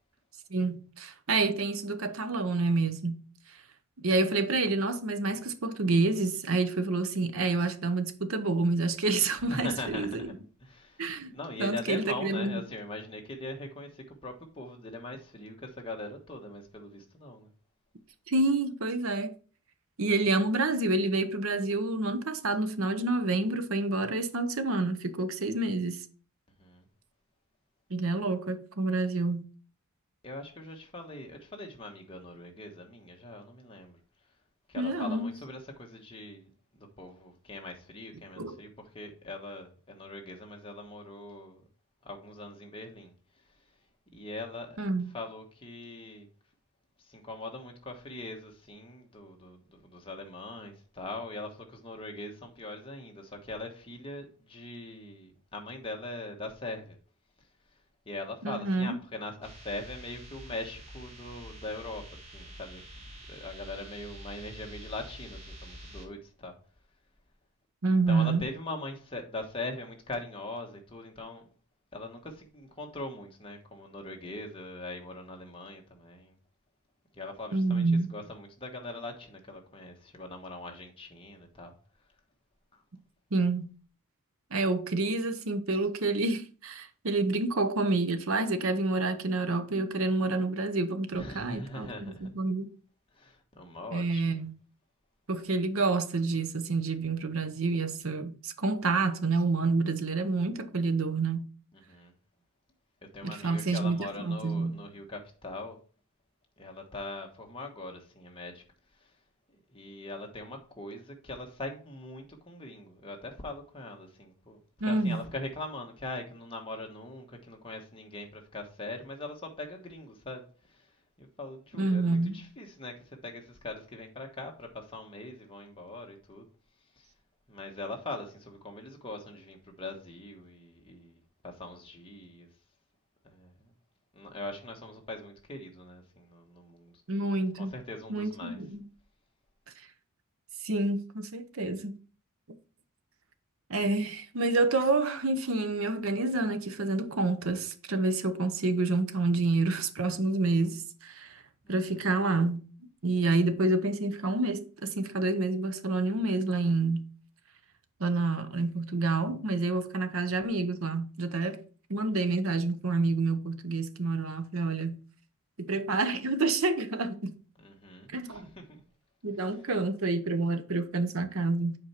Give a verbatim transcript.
sim. É, e tem isso do catalão, né, mesmo. E aí eu falei pra ele, nossa, mas mais que os portugueses? Aí ele foi e falou assim, é, eu acho que dá uma disputa boa, mas eu acho que eles são mais frios aí. Não, e ele é Tanto que ele tá alemão, né? querendo. Assim, eu imaginei que ele ia reconhecer que o próprio povo dele é mais frio que essa galera toda, mas pelo visto não, né? Sim, pois é. E ele ama o Brasil. Ele veio pro Brasil no ano passado, no final de novembro, foi embora esse final de semana. Ficou com seis meses. Uhum. Ele é louco com o Brasil. Eu acho que eu já te falei. Eu te falei de uma amiga norueguesa minha já? Eu não me lembro. Que ela fala Não. muito sobre essa coisa de do povo, quem é mais frio, quem é menos frio, porque ela é norueguesa, mas ela morou alguns anos em Berlim. E ela Hum. falou que se incomoda muito com a frieza, assim, do, do- do- dos alemães e tal. E ela falou que os noruegueses são piores ainda. Só que ela é filha de. A mãe dela é da Sérvia. E ela fala assim, ah, Uhum. porque na, a Sérvia é meio que o México do, da Europa, assim, sabe? A galera é meio, uma energia meio de latino, assim, são muito doidos e tal. Então ela teve Uhum. uma mãe sé- da Sérvia muito carinhosa e tudo, então ela nunca se encontrou muito, né? Como norueguesa, aí morou na Alemanha também. E ela falava justamente isso, Uhum. gosta muito da galera latina que ela conhece. Chegou a namorar um argentino e tal. Sim. É, o Cris, assim, pelo que ele, ele brincou comigo. Ele falou, ah, você quer vir morar aqui na Europa e eu querendo morar no Brasil, vamos trocar e tal. Assim, comigo. Uma ótima. Porque ele gosta disso, assim, de vir para o Brasil e essa, esse contato, né? O humano brasileiro é muito acolhedor, né? Uhum. Eu tenho uma Ele fala que amiga que sente ela muita mora falta no, de... no Rio Capital. Ela tá formou agora, assim, é médica. E ela tem uma coisa que ela sai muito com gringo. Eu até falo com ela, assim, pô. Porque assim, ela Hum, fica reclamando que, ai, que não namora nunca, que não conhece ninguém pra ficar sério, mas ela só pega gringo, sabe? E eu falo, Ju, é muito uhum, difícil, né? Que você pega esses caras que vêm pra cá pra passar um mês e vão embora e tudo. Mas ela fala, assim, sobre como eles gostam de vir pro Brasil e, e passar uns dias. É, n- eu acho que nós somos um país muito querido, né, assim, no, no mundo. Com muito, certeza um dos muito mais. mesmo. Sim, com certeza. É, mas eu tô, enfim, me organizando aqui, fazendo contas, para ver se eu consigo juntar um dinheiro nos próximos meses para ficar lá. E aí depois eu pensei em ficar um mês, assim, ficar dois meses em Barcelona e um mês lá em, lá, na- lá em Portugal, mas aí eu vou ficar na casa de amigos lá. Já até mandei mensagem para um amigo meu português que mora lá, falei, olha, se prepara que eu tô chegando. Uhum. Me dá um canto aí para eu, mora- pra eu ficar na sua casa.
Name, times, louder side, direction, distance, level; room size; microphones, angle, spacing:
voice 1, 0.5-3.2 4.0-10.3 11.0-11.3 11.6-12.7 18.3-19.3 20.0-26.0 27.9-29.4 34.7-35.3 38.4-38.5 44.8-45.1 58.4-58.9 67.8-68.4 77.5-78.1 83.3-83.7 84.5-92.7 93.9-94.5 95.3-101.5 103.2-104.8 114.8-115.2 121.8-122.4 137.1-137.7 138.1-138.8 140.6-141.9 143.7-151.4 151.7-152.6 153.0-157.1 158.0-161.6 161.9-165.0 165.6-167.3 168.1-168.5 169.2-171.7, right 3 dB, 70° right, 0.8 m, -28 dB
voice 2, 9.4-10.3 10.6-17.5 26.6-26.8 30.2-34.0 34.7-36.5 36.7-41.7 42.0-43.1 44.1-44.8 45.1-46.3 47.0-57.0 58.0-62.8 63.3-66.5 67.9-71.4 71.9-76.3 77.1-77.8 78.1-81.7 82.7-82.8 91.2-92.3 93.1-94.4 101.7-102.1 103.1-105.8 106.6-108.6 109.7-114.6 114.9-120.9 121.2-126.4 127.0-127.1 127.5-132.5 133.2-133.7 134.1-136.9 137.6-138.6 151.6-151.7 167.6-168.8, left 2 dB, 25° left, 1.2 m, -41 dB
sound 1, 59.4-66.1, equal, 30° right, 1.8 m, -47 dB
7.4 x 4.6 x 4.4 m
head